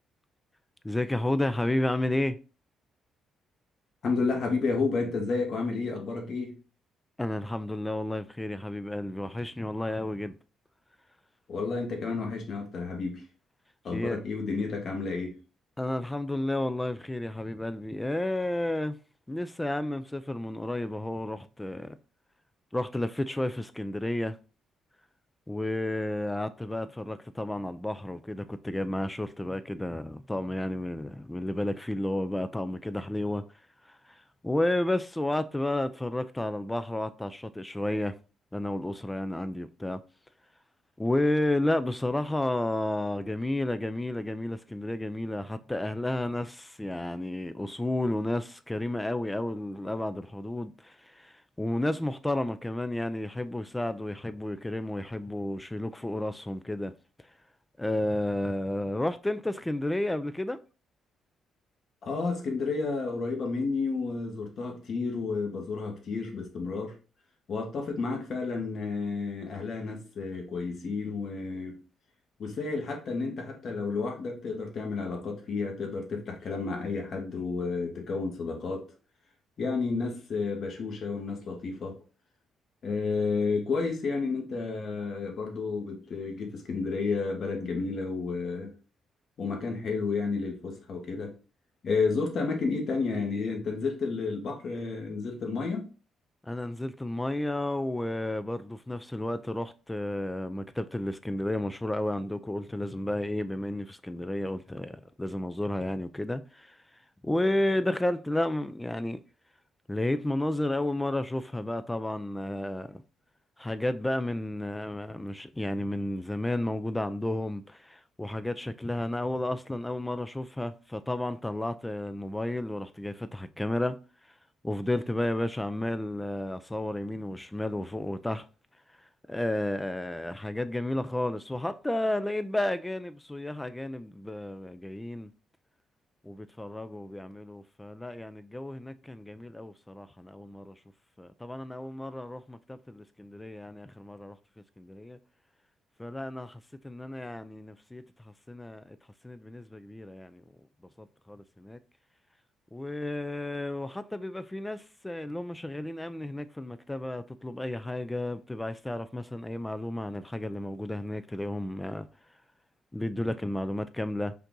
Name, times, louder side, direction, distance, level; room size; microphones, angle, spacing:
voice 1, 0.8-2.4 7.2-10.4 13.9-14.2 15.8-19.0 19.3-22.0 22.7-24.4 25.5-33.4 33.8-38.2 38.5-40.0 41.0-56.9 57.8-60.6 96.4-109.2 109.9-113.0 113.6-124.0 124.6-128.5 129.3-135.3 136.2-140.7 141.2-144.4 144.8-145.2 146.0-148.0 148.5-149.0 149.2-150.4 151.0-151.8 152.7-162.1 162.9-164.3, left 1 dB, 10° left, 0.3 m, -32 dB
voice 2, 4.0-6.6 11.5-13.2 13.8-15.3 62.0-66.9 67.5-71.7 72.4-78.8 79.6-81.9 82.8-88.7 89.4-91.3 91.8-95.8, left 4 dB, 55° left, 1.5 m, -31 dB
5.4 x 2.7 x 3.7 m
cardioid pair, 90°, 0 cm